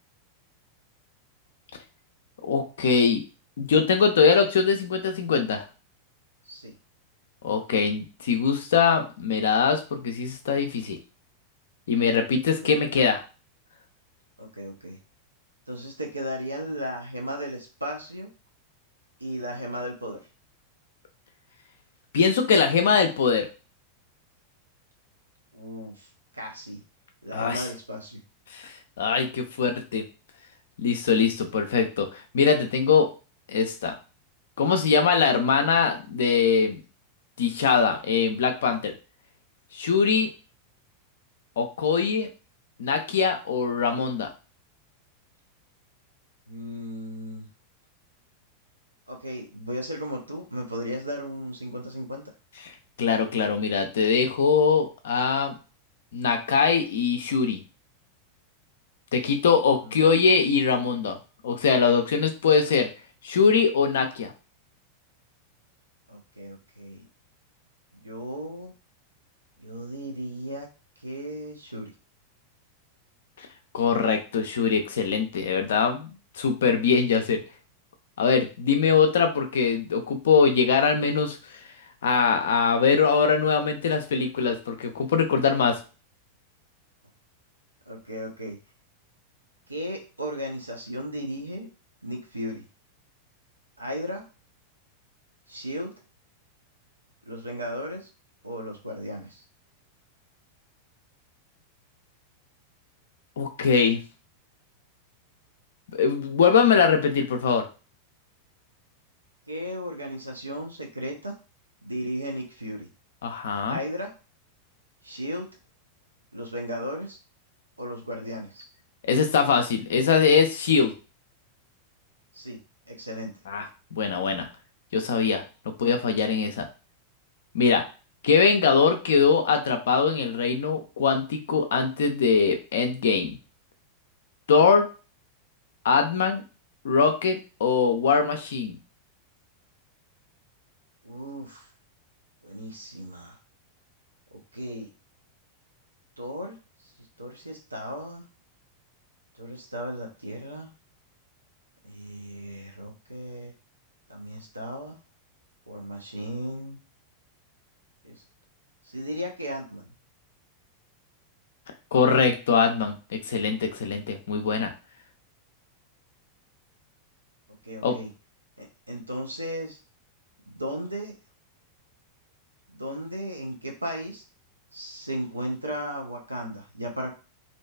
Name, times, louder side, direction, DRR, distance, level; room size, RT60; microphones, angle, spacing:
voice 1, 2.4-3.2 3.6-5.6 7.4-11.0 11.9-13.2 22.1-23.5 27.3-27.6 28.5-30.1 30.8-33.1 33.5-33.9 34.6-36.8 37.4-38.9 39.7-40.3 41.6-42.3 42.8-44.3 53.0-55.5 56.1-57.6 59.1-61.2 61.4-62.9 63.2-64.3 73.7-76.1 76.4-77.4 78.2-81.6 82.0-85.8 103.4-104.0 105.9-107.7 113.2-113.8 119.0-120.9 123.5-123.6 123.9-124.5 124.9-125.4 125.8-126.7 127.5-127.8 128.2-133.3 134.5-134.9 135.8-136.4 136.8-138.8 161.9-164.7 167.8-168.0, left 6 dB, 60° left, 6 dB, 0.4 m, -22 dB
voice 2, 14.4-15.0 15.7-18.3 19.2-20.2 25.5-26.8 27.2-28.2 46.5-47.5 49.1-52.2 59.8-60.2 66.1-67.0 68.0-68.7 69.6-70.7 71.0-71.9 87.9-88.6 89.7-91.7 92.0-92.6 93.8-94.3 95.5-95.9 97.3-98.1 98.4-99.4 109.5-111.4 111.8-112.9 113.7-114.1 115.0-115.5 116.3-117.2 117.8-118.7 122.3-122.6 122.9-123.3 141.0-141.7 142.4-143.4 144.3-144.9 146.2-146.6 147.2-148.3 149.3-150.7 151.8-153.5 154.1-155.0 155.7-156.8 158.0-158.2 158.8-159.9 167.6-168.1 168.6-169.8 170.5-171.1 172.7-174.2 174.7-177.2, equal, 85° right, 2 dB, 0.5 m, -35 dB
2.6 x 2.2 x 2.2 m, 0.32 s
figure-of-eight pair, 90°, 0 cm